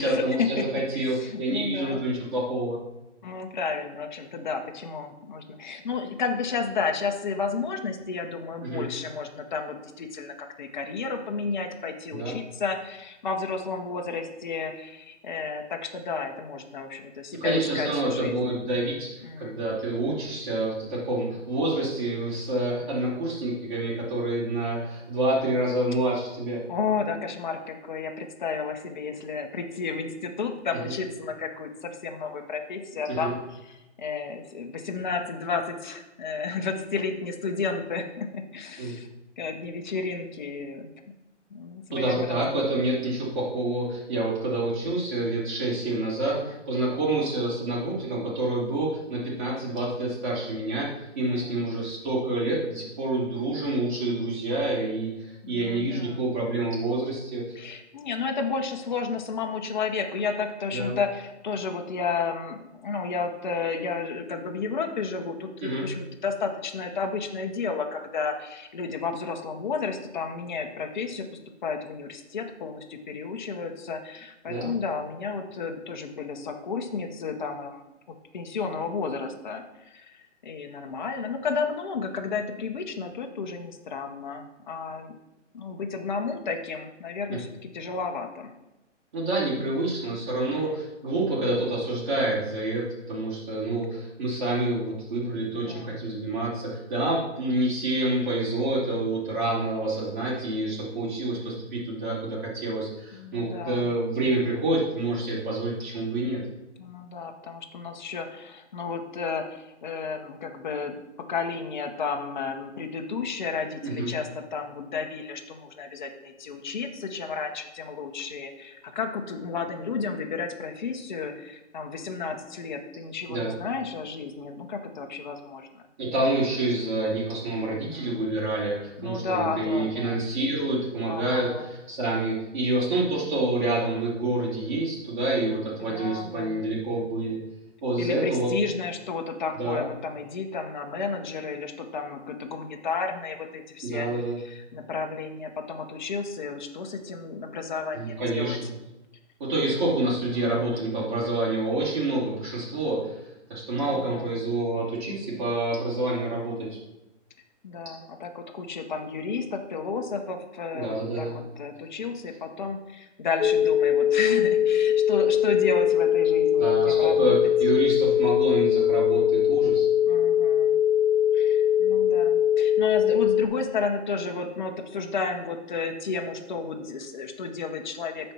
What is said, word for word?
Сейчас бы никто не захотел. И они, Ну видимо, да. ничего плохого. Ну, правильно, в общем-то, да, почему можно. Ну, и как бы сейчас, да, сейчас и возможностей, я думаю, Мгм. больше. Можно там вот действительно как-то и карьеру поменять, пойти Да. учиться во взрослом возрасте. Э, так что да, это можно, в общем-то, Ну, себя конечно, всё искать равно всю это жизнь. будет давить, М. когда ты учишься в таком возрасте с однокурсниками, которые на два три раза младше тебя. О да, кошмар какой. Я представила себе, если прийти в институт, там Мгм. учиться на какую-то совсем новую профессию, а там, Мгм. э, сь восемнадцать двадцать, э, двадцатилетние студенты. М. Одни вечеринки. М, Ну, даже так, в своеобразно. этом нет ничего плохого. Я вот когда учился лет шесть семь назад, познакомился с одногруппником, который был на пятнадцать двадцать лет старше меня, и мы с ним уже столько лет до сих пор дружим, лучшие друзья, и и я не вижу Мгм. никакой проблемы в возрасте. Не, ну это больше сложно самому человеку. Я так-то, в Да. общем-то, тоже вот я, м, ну, я вот, э, я ж как бы в Европе живу, тут, в Мгм. общем-то, достаточно это обычное дело, когда люди во взрослом возрасте там меняют профессию, поступают в университет, полностью переучиваются. Поэтому Да. да, у меня вот, э, тоже были сокурсницы там, м, вот пенсионного возраста. И нормально. Ну, когда много, когда это привычно, то это уже не странно. А, ну, быть одному таким, наверно, Мгм. всё-таки тяжеловато. Ну да, непривычно, но всё равно Мгм. глупо, когда кто-то осуждает за это, потому что, ну, мы сами вот выбрали то, чем хотим М. заниматься. Да, не всем повезло это вот рано осознать, и чтоб получилось поступить туда, куда хотелось. Ну Ну, да. когда время приходит, ты можешь себе это позволить, почему бы и нет? Ну да, потому что у нас еще, ну вот, э, э, как бы поколение там, э, предыдущее, родители Мгм. часто там вот давили, что нужно обязательно идти учиться, чем раньше, тем лучше. А как вот молодым людям выбирать профессию там в восемнадцать лет? Ты ничего не Да. знаешь о жизни. Ну, как это вообще возможно? И там еще из-за них в основном родители Мгм. выбирали, потому Ну что они да, это да, и да. финансируют, помогают Ага. сами. И в основном то, что рядом в их городе есть, туда и вот отводили, чтоб они Мгм. недалеко были. Вот из-за Или этого вот престижное что-то такое, Да. вот там иди там на менеджера или что там, какое-то гуманитарные вот эти все Да-да-да. направления. Потом отучился, и вот что с этим Ну, образованием делать? конечно. В итоге сколько у нас людей работали по образованию? Очень много, большинство. Так что мало кому Ага. повезло отучиться и по образованию работать. Да, а так вот куча там юристов, философов, э, вот так Да-да-да. вот отучился, и потом дальше думай вот, что что делать в этой жизни, Да, кем сколько работать. юристов в "Макдональдсах" работает, ужас. Мгм. Ну да. Ну, а с вот с другой стороны тоже вот мы вот обсуждаем вот, э, тему, что вот с что делает человек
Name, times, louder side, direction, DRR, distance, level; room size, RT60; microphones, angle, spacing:
voice 1, 0.0-2.8 8.7-8.9 12.1-12.3 17.3-26.6 30.7-30.9 33.1-33.3 38.8-39.0 41.9-57.4 60.7-61.0 65.6-65.9 74.5-74.7 87.3-87.4 89.1-106.4 113.8-114.1 123.3-123.6 126.0-137.4 137.8-138.5 139.5-139.8 143.8-144.4 147.9-148.7 149.4-153.2 153.5-156.8 160.7-161.4 166.6-169.9, right 2 dB, 40° right, -7 dB, 3.2 m, -28 dB
voice 2, 0.6-2.0 3.2-18.6 19.2-19.6 26.7-33.4 33.6-39.1 39.4-40.9 41.5-42.4 46.3-46.5 51.2-51.6 55.4-56.2 57.6-71.3 71.6-77.8 78.3-85.2 85.5-88.5 90.5-90.8 95.5-95.9 103.1-103.8 106.8-110.9 111.3-125.8 127.8-128.2 129.0-130.2 131.1-131.7 135.9-137.0 138.0-144.1 144.4-148.6 150.3-150.6 153.8-154.3 157.6-167.4 170.1-170.8 171.3-178.3, left 5 dB, 40° left, 3 dB, 0.9 m, -32 dB
sound 1, 163.4-173.5, left 10 dB, 65° left, 0.6 m, -21 dB
12.5 x 4.4 x 4.3 m, 0.96 s
hypercardioid pair, 170°, 36 cm